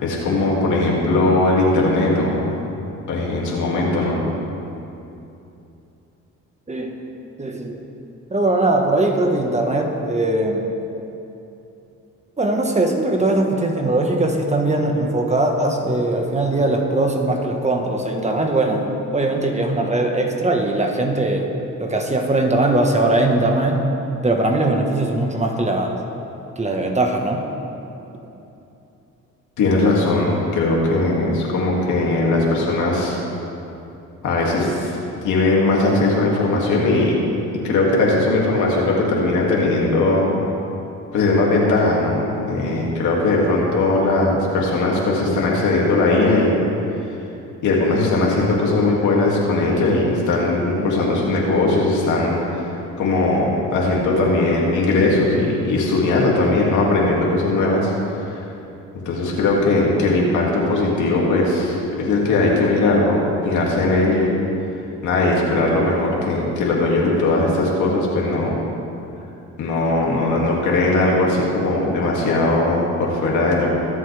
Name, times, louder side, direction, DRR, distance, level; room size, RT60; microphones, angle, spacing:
voice 1, 0.0-2.7 3.1-4.2 29.6-33.2 34.2-35.0 35.2-37.2 37.6-40.4 41.1-46.6 47.6-52.7 53.0-58.4 59.1-64.3 65.0-68.6 69.6-73.7, left 2 dB, 80° left, -3 dB, 2.6 m, -19 dB
voice 2, 7.4-7.8 8.3-10.7 12.4-21.5 21.8-23.9 24.2-26.0 26.6-27.5, right 2 dB, 25° right, 2 dB, 1.5 m, -20 dB
22.5 x 7.8 x 3.5 m, 2.9 s
cardioid pair, 90°, 30 cm